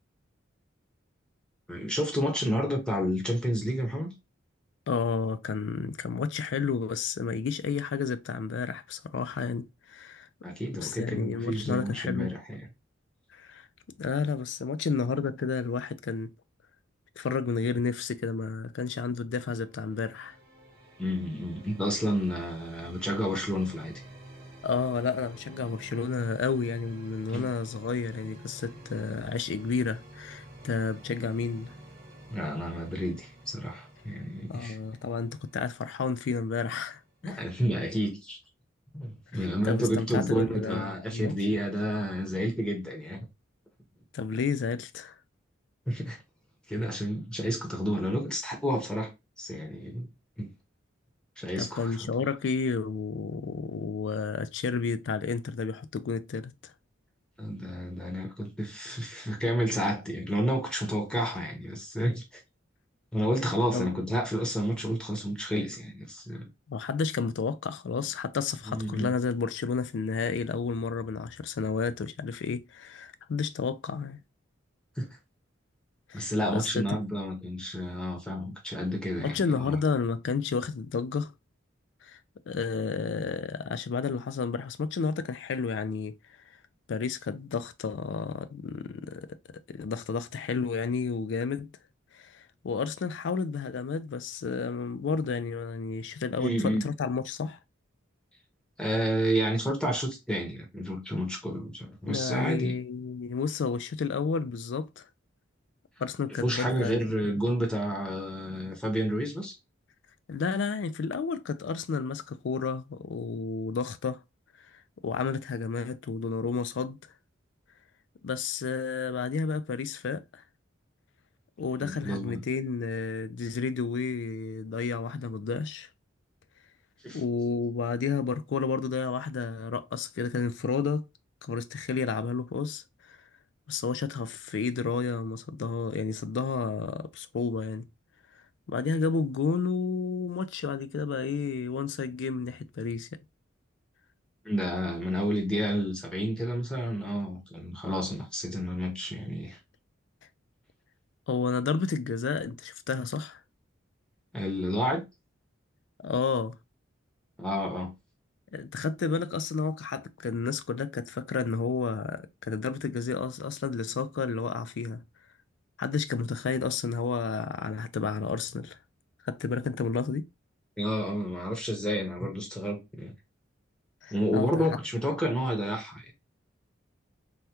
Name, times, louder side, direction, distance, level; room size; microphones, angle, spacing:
voice 1, 1.7-4.1 10.4-12.7 21.0-24.0 27.3-27.5 32.3-34.8 37.2-38.4 38.9-43.2 45.9-46.2 46.7-49.1 49.4-50.1 50.4-50.5 51.4-52.0 57.4-62.4 63.1-66.5 68.7-69.1 75.0-75.2 76.1-79.7 96.4-96.9 98.8-102.7 106.4-109.5 121.8-122.4 127.0-127.2 144.4-149.6 154.3-155.0 157.4-157.9 170.8-173.1 174.1-176.1, equal, 5° left, 0.7 m, -30 dB
voice 2, 4.9-10.3 10.8-12.3 13.3-13.7 14.0-16.3 17.2-20.4 24.6-31.7 34.5-37.4 39.3-41.3 44.1-45.1 51.6-56.7 63.7-63.9 66.7-74.2 76.1-76.8 79.2-81.3 82.0-82.2 82.5-86.1 86.9-89.4 89.7-91.7 92.1-97.6 102.1-105.1 106.0-107.3 110.3-114.2 115.0-117.0 118.2-120.4 121.6-125.9 127.1-131.1 131.4-132.8 133.1-133.2 133.7-137.9 138.7-143.1 151.3-153.4 156.0-156.6 158.5-165.0 165.8-168.8 169.2-170.3 174.0-174.6, left 5 dB, 60° left, 0.3 m, -31 dB
sound 1, 19.5-37.3, right 1 dB, 45° right, 1.1 m, -50 dB
3.4 x 2.2 x 2.8 m
head